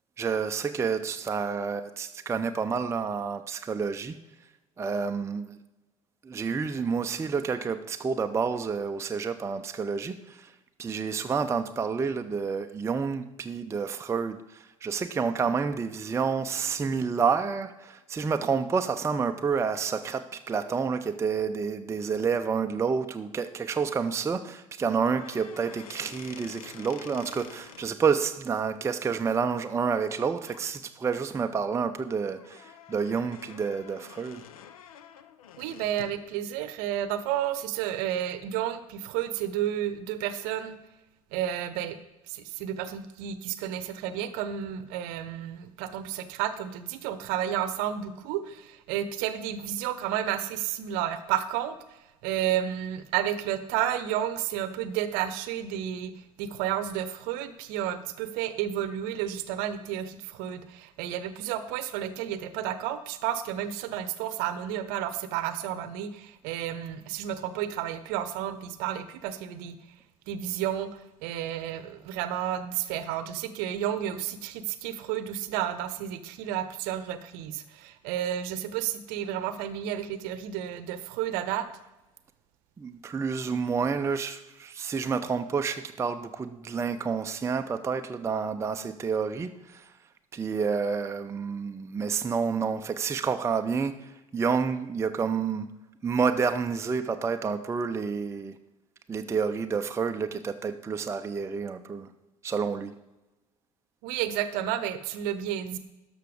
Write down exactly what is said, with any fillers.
Je sais que tu t'en- tu t'y connais pas mal là, en psychologie. Euh, j'ai eu moi aussi là, quelques petits cours de base euh, au cégep en psychologie. Puis j'ai souvent entendu parler là, de Jung puis de Freud. Je sais qu'ils ont quand même des visions similaires. Si je me trompe pas, ça ressemble un peu à Socrate puis Platon, là, qui étaient des, des élèves un de l'autre ou que- quelque chose comme ça. Puis qu'il y en a un qui a peut-être écrit les écrits de l'autre, là. En tout cas, je sais pas si- dans qu'est-ce que je mélange un avec l'autre. Fait que si tu pourrais juste me parler un peu de, de Jung puis de, de Freud. Oui, ben avec plaisir. Euh, dans le fond, c'est ça. Euh, Jung puis Freud, c'est deux, deux personnes. euh, ben, c'est c'est deux personnes qui, qui se connaissaient très bien, comme euh, Platon puis Socrate, comme tu as dit, qui ont travaillé ensemble beaucoup, euh, puis qui avaient des visions quand même assez similaires. Par contre, euh, avec le temps, Jung s'est un peu détaché des, des croyances de Freud, puis a un petit peu fait évoluer là, justement les théories de Freud. Euh, il y avait plusieurs points sur lesquels il n'était pas d'accord, puis je pense que même ça dans l'histoire, ça a mené un peu à leur séparation à un moment donné. Euh, si je me trompe pas, ils travaillaient plus ensemble, puis ils se parlaient plus parce qu'il y avait des, des visions euh, vraiment différentes. Je sais que Jung a aussi critiqué Freud aussi dans, dans ses écrits là, à plusieurs reprises. Euh, je sais pas si tu es vraiment familier avec les théories de, de Freud à date. Plus ou moins, là, je- si je me trompe pas, je sais qu'il parle beaucoup de l'inconscient, peut-être, là, dans, dans ses théories. Puis, euh, mais sinon, non. Fait que si je comprends bien, Jung, il a comme modernisé peut-être un peu les, les théories de Freud, là, qui étaient peut-être plus arriérées un peu, selon lui. Oui, exactement. Ben, tu l'as bien dit.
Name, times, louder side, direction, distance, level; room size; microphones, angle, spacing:
voice 1, 0.2-4.2 4.8-5.6 6.2-10.5 10.8-34.4 82.8-89.9 90.3-95.7 96.0-98.6 99.1-102.1 102.4-103.0, right 5 dB, 15° right, 0.5 m, -29 dB
sound 1, 25.0-27.9 30.0-30.2 30.5-30.8 31.3-36.2, left 8 dB, 70° left, 0.6 m, -49 dB
voice 2, 35.6-40.8 41.3-42.0 42.3-69.8 70.3-81.7 104.0-105.8, right 11 dB, 55° right, 0.8 m, -31 dB
12.5 x 5.8 x 4.9 m
figure-of-eight pair, 65°, 19 cm